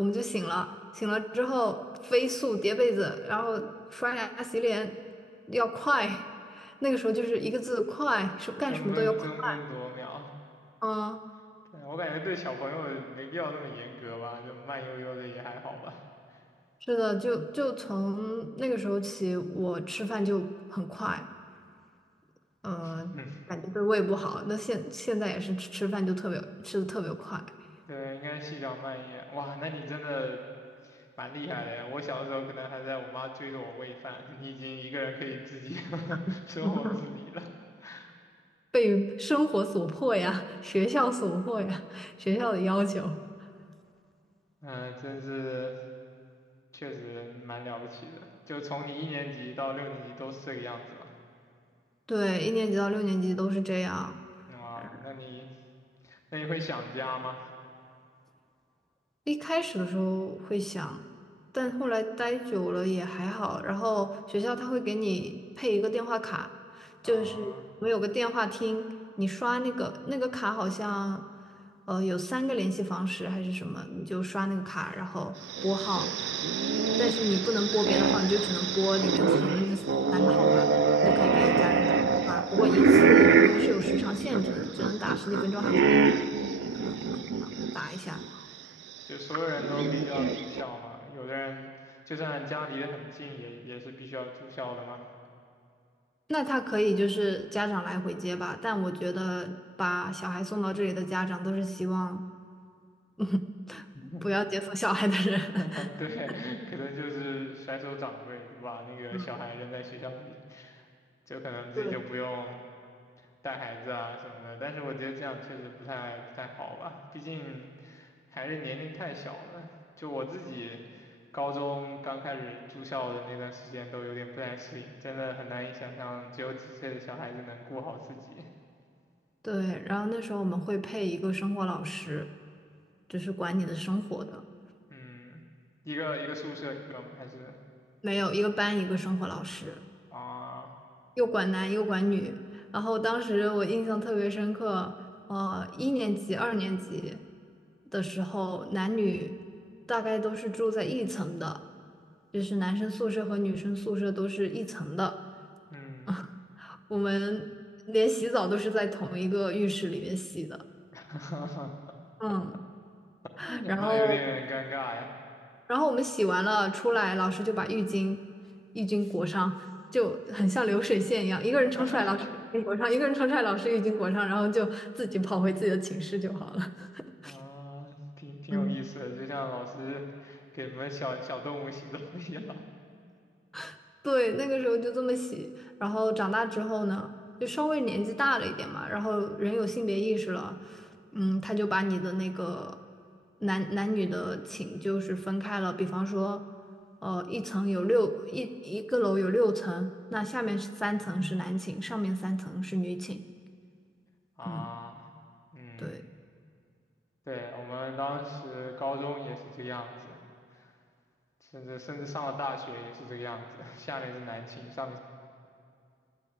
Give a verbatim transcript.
我们就醒了，醒了之后飞速叠被子，然后刷牙洗脸，要快。那个时候就是一个字快，说干什么都要快。争分夺秒。嗯，对，我感觉对小朋友没必要那么严格吧，就慢悠悠的也还好吧。是的，就就从那个时候起，我吃饭就很快，嗯、感觉对胃不好。那现现在也是吃吃饭就特别吃的特别快。对，应该细嚼慢咽。哇，那你真的蛮厉害的呀！我小的时候可能还在我妈追着我喂饭，你已经一个人可以自己生活自理了。被生活所迫呀，学校所迫呀，学校的要求。嗯，真是确实蛮了不起的。就从你一年级到六年级都是这个样子吧？对，一年级到六年级都是这样。哇，那你那你会想家吗？一开始的时候会想，但后来待久了也还好。然后学校他会给你配一个电话卡，就是啊，我们有个电话厅，你刷那个那个卡好像呃有三个联系方式还是什么，你就刷那个卡，然后拨号，但是你不能拨别的号，你就只能拨里面其中的三个号码，就可以给家人打电话。不过一次是有时长限制的，只能打十几分钟，还不能打一下。就所有人都必须要住校嘛？有的人就算家离得很近，也也是必须要住校的吗？那他可以就是家长来回接吧，但我觉得把小孩送到这里的家长都是希望不要接送小孩的人。对，可能就是甩手掌柜，把那个小孩扔在学校里，就可能自己就不用带孩子啊什么的。但是我觉得这样确实不太不太好吧，毕竟还是年龄太小了。就我自己高中刚开始住校的那段时间都有点不太适应，真的很难以想象只有几岁的小孩子能顾好自己。对，然后那时候我们会配一个生活老师，就是管你的生活的。嗯，一个一个宿舍一个吗还是没有一个班一个生活老师，啊？又管男又管女。然后当时我印象特别深刻，呃，一年级、二年级的时候，男女大概都是住在一层的，就是男生宿舍和女生宿舍都是一层的。嗯，我们连洗澡都是在同一个浴室里面洗的。嗯，然那有后点尴尬呀。然后我们洗完了出来，老师就把浴巾浴巾裹上，就很像流水线一样，一个人冲出来，老师浴巾裹上；一个人冲出来，老师浴巾裹上，然后就自己跑回自己的寝室就好了。啊，挺挺有意思的，就像老师给什么小小动物洗澡一样。对，那个时候就这么洗，然后长大之后呢，就稍微年纪大了一点嘛，然后人有性别意识了，嗯，他就把你的那个男男女的寝就是分开了，比方说，呃，一层有六一一个楼有六层，那下面是三层是男寝，上面三层是女寝。嗯，啊，嗯，对。对，我们当时高中也是这个样子，甚至甚至上了大学也是这个样子，下面是男寝，上面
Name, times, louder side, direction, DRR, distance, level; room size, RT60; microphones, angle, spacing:
voice 1, 0.0-3.7 3.9-5.0 5.5-6.2 6.5-9.2 9.4-9.6 10.8-11.2 16.9-21.3 22.6-23.2 23.5-27.4 36.6-37.0 38.7-43.2 52.1-54.2 54.8-54.9 59.3-61.0 61.5-66.5 66.8-67.6 67.8-68.9 69.2-71.2 71.9-75.4 75.6-76.1 77.0-79.8 80.1-80.7 81.0-82.0 82.3-86.1 86.8-88.2 96.3-102.2 103.2-103.8 104.2-105.9 109.1-109.3 111.8-112.0 129.4-132.3 133.1-134.4 138.0-139.8 141.2-144.9 145.3-147.2 147.9-149.4 149.9-151.6 152.3-155.2 156.1-156.3 156.6-157.5 157.9-160.6 162.2-162.6 163.4-164.2 165.7-168.2 168.7-169.6 169.9-172.2 172.5-177.4 178.5-178.8 183.5-183.8 184.0-187.1 187.4-190.9 191.1-192.8 193.4-196.4 197.0-203.2 204.4-204.7 205.8-206.0, equal, ahead, 9 dB, 0.4 m, -30 dB
voice 2, 8.7-10.3 11.7-16.0 16.3-16.4 22.8-23.4 27.9-30.4 30.8-37.5 37.8-38.1 44.6-45.7 46.7-51.1 54.5-55.5 56.0-57.5 67.0-67.6 81.2-81.9 86.6-87.2 89.1-95.1 103.9-104.2 105.6-110.8 111.3-112.6 113.4-119.7 120.0-128.5 134.9-135.4 135.8-137.6 140.1-140.7 155.7-156.1 160.9-161.7 163.5-165.1 171.7-172.3 177.2-182.6 204.4-205.1 205.5-206.0 207.3-210.2 210.6-210.7 211.4-215.0, left 1 dB, 15° left, 4 dB, 0.9 m, -38 dB
sound 1, 75.5-87.8 88.2-88.3 89.3-90.6, right 5 dB, 85° right, 0.4 m, -24 dB
11.5 x 9.2 x 8.0 m, 2.3 s
head